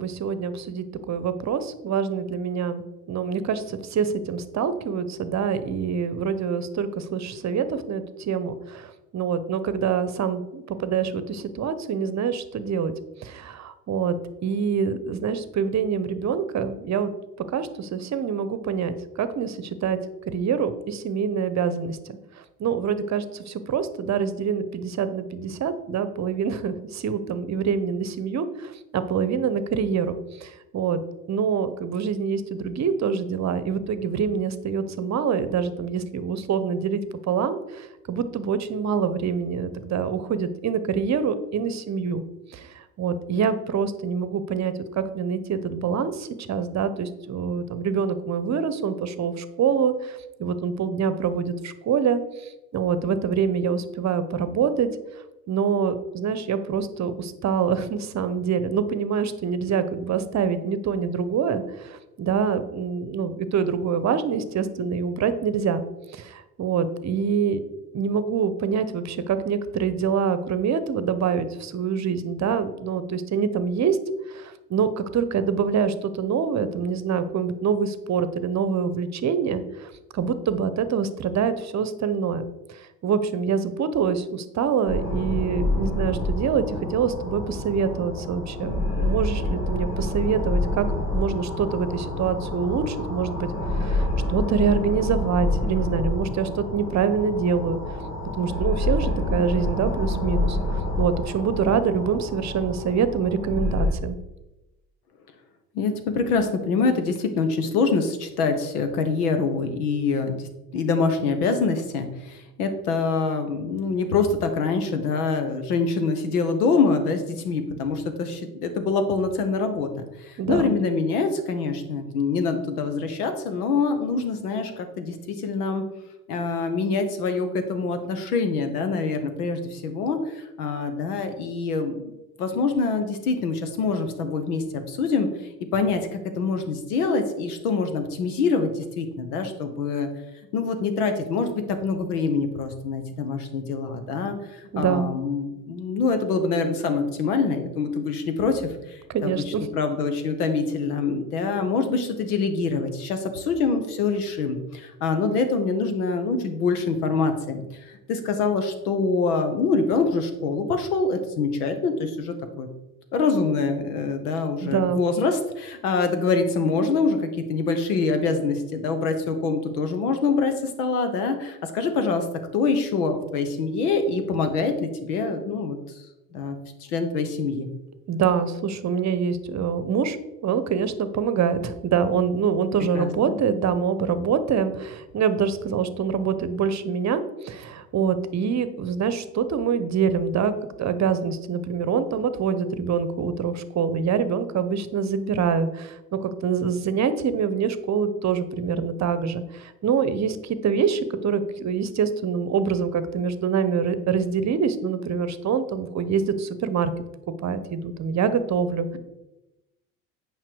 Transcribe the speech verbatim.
Сегодня обсудить такой вопрос, важный для меня, но мне кажется, все с этим сталкиваются, да, и вроде столько слышишь советов на эту тему, ну вот, но когда сам попадаешь в эту ситуацию, не знаешь, что делать. Вот. И, знаешь, с появлением ребенка я вот пока что совсем не могу понять, как мне сочетать карьеру и семейные обязанности. Ну, вроде кажется, все просто, да, раздели на пятьдесят на пятьдесят, да, половина сил там и времени на семью, а половина на карьеру. Вот. Но как бы в жизни есть и другие тоже дела, и в итоге времени остается мало, и даже там, если его условно делить пополам, как будто бы очень мало времени тогда уходит и на карьеру, и на семью. Вот. И я просто не могу понять, вот как мне найти этот баланс сейчас, да, то есть э, там ребенок мой вырос, он пошел в школу, и вот он полдня проводит в школе, вот, в это время я успеваю поработать, но, знаешь, я просто устала на самом деле, но понимаю, что нельзя как бы оставить ни то, ни другое, да, ну, и то, и другое важно, естественно, и убрать нельзя, вот, и не могу понять вообще, как некоторые дела, кроме этого, добавить в свою жизнь, да, ну, то есть они там есть, но как только я добавляю что-то новое, там, не знаю, какой-нибудь новый спорт или новое увлечение, как будто бы от этого страдает все остальное. В общем, я запуталась, устала и не знаю, что делать, и хотела с тобой посоветоваться вообще. Можешь ли ты мне посоветовать, как можно что-то в этой ситуации улучшить, может быть, что-то реорганизовать, или не знаю, или, может, я что-то неправильно делаю, потому что, ну, у всех же такая жизнь, да, плюс-минус. Вот, в общем, буду рада любым совершенно советам и рекомендациям. Я тебя прекрасно понимаю, это действительно очень сложно сочетать карьеру и, и домашние обязанности. Это ну, не просто так раньше, да, женщина сидела дома, да, с детьми, потому что это, это была полноценная работа. Да. Но времена меняются, конечно, не надо туда возвращаться, но нужно, знаешь, как-то действительно э, менять свое к этому отношение, да, наверное, прежде всего, э, да, и возможно, действительно, мы сейчас сможем с тобой вместе обсудим и понять, как это можно сделать и что можно оптимизировать действительно, да, чтобы, ну вот, не тратить, может быть, так много времени просто на эти домашние дела, да. Да. А, ну, это было бы, наверное, самое оптимальное. Я думаю, ты будешь не против. Конечно. Это обычно, правда, очень утомительно. Да, может быть, что-то делегировать. Сейчас обсудим, все решим. А, но для этого мне нужно, ну, чуть больше информации. Ты сказала, что ну, ребенок уже в школу пошел, это замечательно, то есть уже такой разумный, да, уже да. возраст, договориться можно, уже какие-то небольшие обязанности, да, убрать свою комнату тоже можно убрать со стола, да. А скажи, пожалуйста, кто еще в твоей семье и помогает ли тебе, ну, вот, да, член твоей семьи? Да, слушай, у меня есть муж, он, конечно, помогает, да, он, ну, он тоже Прекрасно. работает, да, мы оба работаем, я бы даже сказала, что он работает больше меня. Вот, и, знаешь, что-то мы делим, да, как-то обязанности, например, он там отводит ребенка утром в школу, я ребенка обычно забираю, но как-то с занятиями вне школы тоже примерно так же. Но есть какие-то вещи, которые естественным образом как-то между нами разделились, ну, например, что он там ездит в супермаркет, покупает еду, там, я готовлю.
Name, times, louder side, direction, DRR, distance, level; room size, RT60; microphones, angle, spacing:
voice 1, 0.0-12.9 13.2-17.1 17.5-20.0 20.3-22.0 22.6-30.1 30.4-31.0 31.3-42.2 42.5-54.9 55.5-65.8 66.1-67.6 67.9-74.0 74.3-90.9 91.1-93.5 93.8-97.8 98.4-100.6 101.0-104.2 120.4-120.8 144.7-145.1 149.1-149.7 164.6-165.0 178.1-180.2 180.4-206.9 207.4-209.0, right 7 dB, 35° right, 12 dB, 0.9 m, -25 dB
sound 1, 84.9-103.9, left 1 dB, 55° left, 3.0 m, -27 dB
voice 2, 105.7-110.5 110.7-119.9 120.3-125.8 126.3-130.2 130.6-132.1 132.4-135.3 135.7-140.1 140.5-144.3 144.8-148.6 149.2-157.6 158.1-162.7 163.1-170.5 170.8-172.2 172.5-175.8 176.3-176.6 176.9-177.7 182.9-183.4, left 4 dB, 80° left, 8 dB, 1.3 m, -25 dB
8.8 x 5.5 x 4.7 m, 0.99 s
hypercardioid pair, 65°, 45 cm